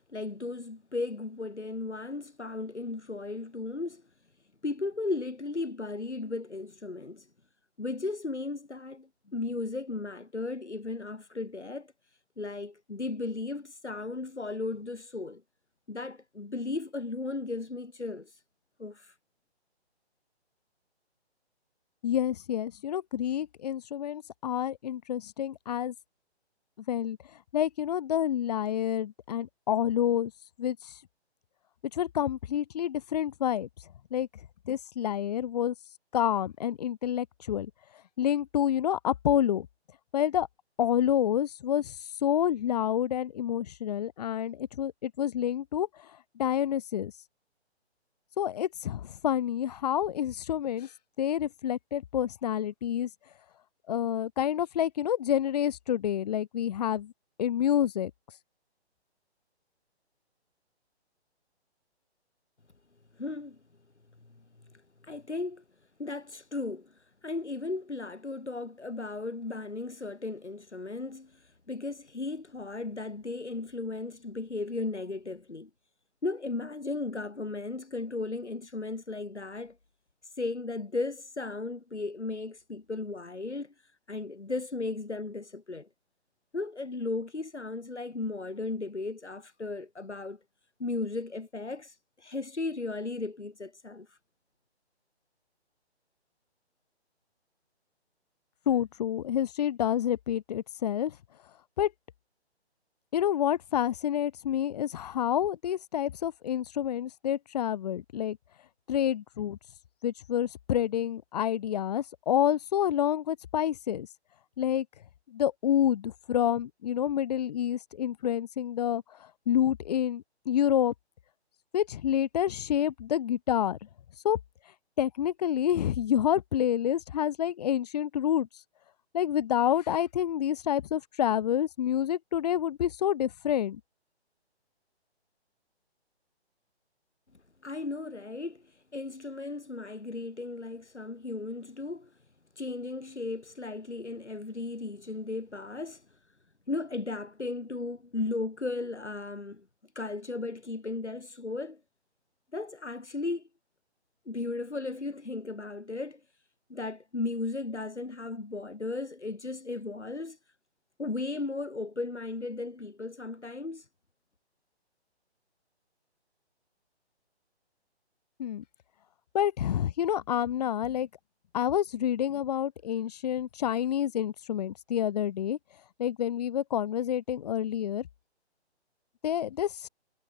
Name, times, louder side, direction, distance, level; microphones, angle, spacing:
voice 1, 0.1-4.1 4.6-7.3 7.8-15.4 15.9-18.4 18.8-19.2 63.1-63.6 64.6-65.6 66.0-75.7 76.2-79.8 80.2-85.9 86.5-90.4 90.8-94.2 137.6-142.2 142.5-146.4 146.7-149.7 149.9-151.8 152.5-153.5 154.2-156.2 156.7-160.4 161.0-163.9, left 3 dB, 90° left, 4.9 m, -36 dB
voice 2, 22.0-25.9 26.9-27.2 27.5-30.3 30.6-30.8 31.9-33.7 34.1-34.3 34.7-35.7 36.1-37.7 38.2-39.7 40.1-40.5 40.8-42.0 42.2-45.9 46.4-47.1 48.4-50.9 51.2-53.1 53.9-57.1 57.4-58.1 98.7-101.1 101.8-101.9 103.1-108.4 108.9-109.6 110.0-114.1 114.6-114.9 115.3-119.0 119.5-120.9 121.7-123.8 124.2-124.4 125.0-128.5 129.1-133.8 168.4-168.6 169.3-171.1 171.5-175.6 176.0-178.1 179.2-179.9, left 10 dB, 35° left, 2.2 m, -28 dB
figure-of-eight pair, 150°, 33 cm